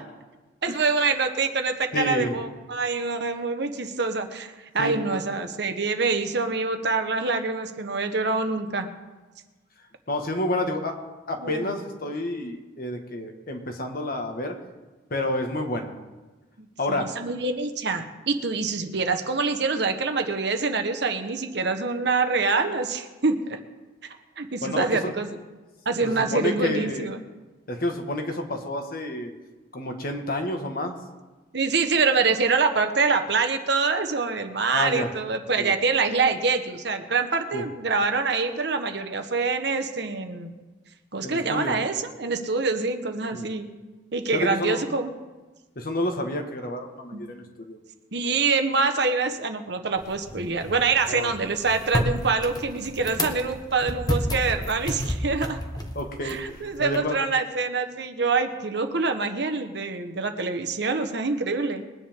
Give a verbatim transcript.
Es muy bueno, sí, con esta cara de Sí. bobo. Ay, no, es muy, muy chistosa. Ay, no, Sí. esa serie me hizo a mí botar las lágrimas que no había llorado nunca. No, sí es muy buena, digo, a- apenas estoy eh, de que empezándola a ver, pero es muy buena. Sí, está muy Ahora, bien hecha. Y tú, y si supieras cómo le hicieron, sabes que la mayoría de escenarios ahí ni siquiera son nada real, así. Y sus bueno, asiáticos eso hacen se una serie supone buenísima. que, es que se supone que eso pasó hace como ochenta años o más. Sí, sí, sí, pero me refiero a la parte de la playa y todo eso, el Ah, mar y ya, todo. Pues allá tiene sí, la isla de Jeju, o sea, gran parte sí. grabaron ahí, pero la mayoría fue en este, en- ¿cómo es En que le llaman a estudios. eso? En estudios, sí, cosas Sí. así. Y qué Fíjate que eso grandioso. no, como- eso no lo sabía que grabaron la mayoría en estudio. Y es más, hay una, ah, no, no te la puedo spoilear. Bueno, hay una escena donde él está detrás de un palo que ni siquiera sale en un, pa- en un bosque de verdad, ni siquiera. Ok, ya Se sé mostró cuál. una escena así, yo, ay, qué loco la magia del- de, de la televisión, o sea, es increíble.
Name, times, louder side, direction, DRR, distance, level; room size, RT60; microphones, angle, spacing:
voice 1, 0.6-4.5 4.7-8.9 11.4-11.7 16.6-23.6 24.4-25.4 25.8-27.2 31.5-40.5 41.1-43.7 44.1-45.1 47.1-47.2 48.1-55.6 56.2-61.9, right 4 dB, 65° right, 7 dB, 1.2 m, -25 dB
voice 2, 1.9-2.4 4.8-5.2 10.1-10.9 11.3-14.5 15.1-15.9 16.8-17.2 24.6-25.1 26.0-27.1 27.7-29.3 29.7-31.0 34.7-35.1 35.6-35.7 37.5-37.6 41.2-41.8 43.3-43.4 44.3-44.8 45.7-47.8 51.1-51.3 55.9-56.4 56.8-57.2, left 1 dB, 55° left, 4 dB, 1.7 m, -29 dB
sound 1, 50.0-57.0, left 1 dB, 20° left, 1.4 m, -31 dB
21.5 x 9.8 x 3.7 m, 1.2 s
head